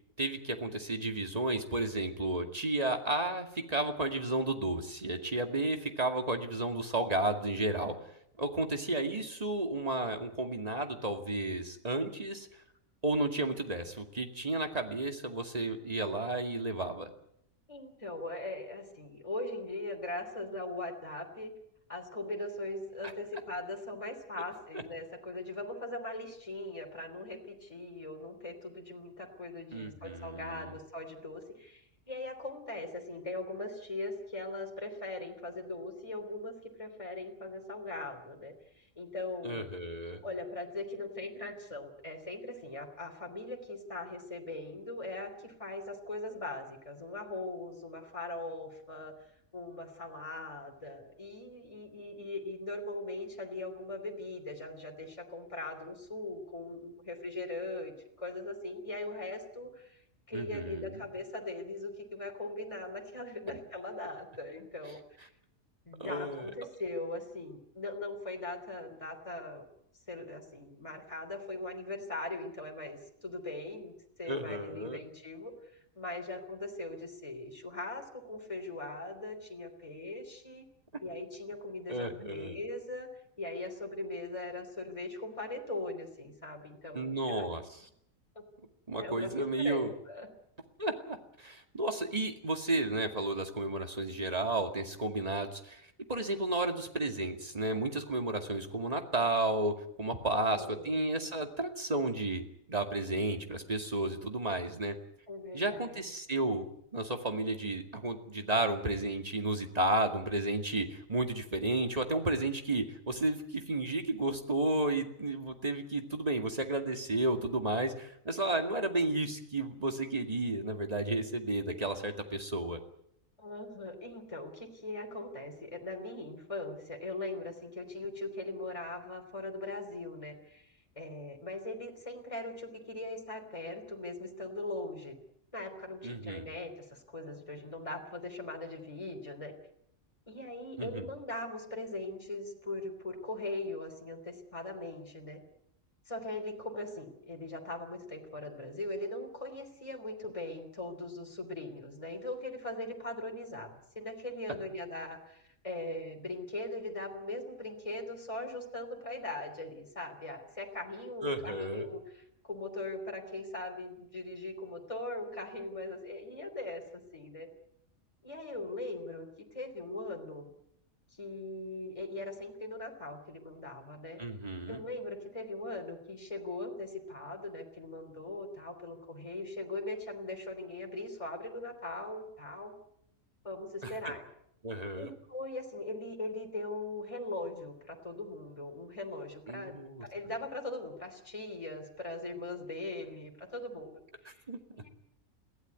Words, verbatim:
Teve que acontecer divisões, por exemplo, tia A ficava com a divisão do doce, a tia B ficava com a divisão dos salgados em geral. Acontecia isso, uma um combinado talvez antes, ou não tinha muito dessa? O que tinha na cabeça você ia lá e levava? Então, é é assim, hoje em dia, graças ao WhatsApp, as combinações antecipadas são mais fáceis, né, essa coisa de vamos fazer uma listinha para não repetir ou não ter tudo de muita coisa de só de salgado, Uhum. só de doce. E aí acontece, assim, tem algumas tias que elas preferem fazer doce e algumas que preferem fazer salgado, né. Então, Aham. olha, para dizer que não tem tradição, é sempre assim, a a família que está recebendo é a que faz as coisas básicas, um arroz, uma farofa, uma salada e e e e normalmente ali alguma bebida, já já deixa comprado um suco, um refrigerante, coisas assim, e aí o resto cria ali da Uhum. cabeça deles o que que vai combinar naquela naquela data. Então, já Hã. aconteceu, assim, não não foi data data ser assim, marcada, foi um aniversário, então é mais tudo bem ser mais Aham. inventivo, mas já aconteceu de ser churrasco com feijoada, tinha peixe, e aí tinha comida de Aham. sobremesa, e aí a sobremesa era sorvete com panetone, assim, sabe, então Nossa, uma é uma coisa meio mistureba. Nossa, e você, né, falou das comemorações em geral, tem esses combinados. E, por exemplo, na hora dos presentes, né, muitas comemorações como o Natal, como a Páscoa, tem essa tradição de dar presente para as pessoas e tudo mais, né. É Já verdade. aconteceu na sua família de acon de dar um presente inusitado, um presente muito diferente, ou até um presente que você teve que fingir que gostou e e vo teve que tudo bem, você agradeceu, tudo mais, mas fala: "Ah, não era bem isso que você queria, na verdade, receber daquela certa pessoa"? Aham. Então, o que que acontece? É da minha infância, eu lembro, assim, que eu tinha o tio que ele morava fora do Brasil, né, eh, mas ele sempre era o tio que queria estar perto, mesmo estando longe. Na época não tinha Uhum. internet, essas coisas de hoje, não dá para fazer chamada de vídeo, né. E aí ele Uhum. mandava os presentes por por correio, assim, antecipadamente, né. Só que aí ele como assim, ele já estava há muito tempo fora do Brasil, ele não conhecia muito bem todos os sobrinhos, né, então o que ele fazia, ele padronizava. Se naquele ano ele ia dar, eh, brinquedo, ele dava o mesmo brinquedo só ajustando para a idade ali, sabe. Ah, se é carrinho, um Aham. carrinho com motor para quem sabe dirigir com motor, um carrinho mais assim, ia dessa assim, né. E aí eu lembro que teve um ano que e e era sempre no Natal que ele mandava, né. Eu Uhum. lembro que teve um ano que chegou antecipado, né, porque ele mandou, tal, pelo correio, chegou e minha tia não deixou ninguém abrir, só abre no Natal, tal, vamos esperar. E Aham. foi assim, ele ele deu relógio para todo mundo, um relógio pra ele Nossa. dava para todo mundo, para as tias, para as irmãs dele, para todo mundo.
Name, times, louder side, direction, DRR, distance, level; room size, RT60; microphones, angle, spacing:
voice 1, 0.2-8.0 8.4-12.5 13.0-17.1 24.7-24.8 29.7-30.8 39.4-40.2 60.3-61.0 66.0-66.5 74.3-75.0 81.9-82.5 86.9-87.6 88.9-89.9 90.8-104.9 105.5-122.8 136.0-136.5 140.8-141.1 161.2-161.9 174.2-174.8 183.8-184.1 184.6-185.1 189.5-190.1 194.5-194.6, right 2 dB, 30° right, 5 dB, 2.4 m, -32 dB
voice 2, 17.7-21.5 21.9-39.7 40.2-49.1 49.5-57.9 58.2-60.0 60.3-65.0 65.9-69.7 70.1-73.9 74.2-75.6 76.0-80.7 81.0-83.1 83.4-87.5 88.4-88.5 89.0-90.3 100.2-101.0 105.3-106.0 123.4-135.2 135.5-139.5 140.3-145.4 146.1-167.5 168.2-170.5 171.2-174.2 174.7-182.7 183.4-184.2 184.9-194.0 194.3-194.4 194.8-194.9, left 2 dB, 25° left, 3 dB, 3.5 m, -40 dB
22.0 x 16.5 x 9.5 m, 0.74 s
omnidirectional pair, 1.4 m